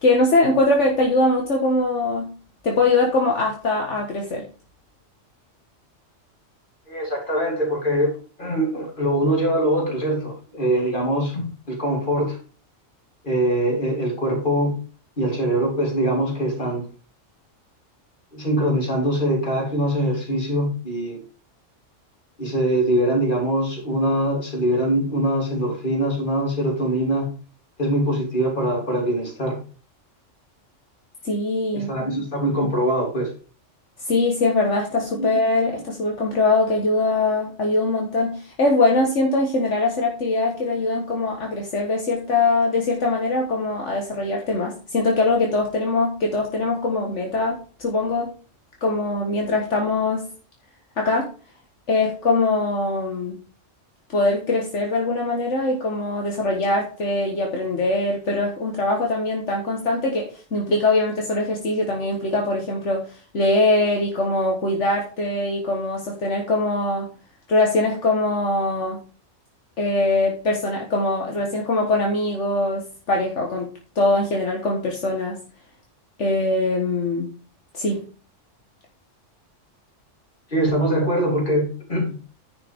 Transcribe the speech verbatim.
que no sé, encuentro que te ayuda mucho como, te puede ayudar como hasta a crecer. Sí, exactamente, porque mm, lo uno lleva a lo otro, ¿cierto? Eh, digamos, el confort, eh, el el cuerpo y el cerebro, pues digamos que están sincronizándose de cada que uno hace ejercicio y, y se liberan, digamos, una, se liberan unas endorfinas, una serotonina que es muy positiva para, para el bienestar. Sí, Está, eso está muy comprobado, pues. sí, sí, es verdad, está súper, está súper comprobado que ayuda, ayuda un montón. Es bueno, siento, en general hacer actividades que te ayudan como a crecer de cierta, de cierta manera, como a desarrollarte más. Siento que algo que todos tenemos, que todos tenemos como meta, supongo, como mientras estamos acá, es como poder crecer de alguna manera y como desarrollarte y aprender, pero es un trabajo también tan constante que no implica obviamente solo ejercicio, también implica, por ejemplo, leer y como cuidarte y como sostener como relaciones como eh, persona- como relaciones como con amigos, pareja o con todo en general con personas. Em, sí, Sí, estamos de acuerdo, porque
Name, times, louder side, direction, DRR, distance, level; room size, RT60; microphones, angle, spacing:
voice 1, 0.0-2.3 2.6-4.4 31.2-31.9 34.0-48.3 48.8-50.3 51.0-51.3 51.9-53.4 54.1-67.1 67.5-69.0 69.8-73.7 74.0-75.4 76.2-77.3 77.7-78.1, left 2 dB, 70° left, 0 dB, 1.9 m, -22 dB
voice 2, 6.9-12.4 13.2-14.8 15.2-16.9 18.3-21.2 22.4-27.3 27.8-29.6 31.8-33.3 35.2-35.3 80.5-82.2, right 1 dB, 40° left, -1 dB, 3.5 m, -23 dB
10.5 x 6.5 x 3.6 m, 0.37 s
omnidirectional pair, 1.3 m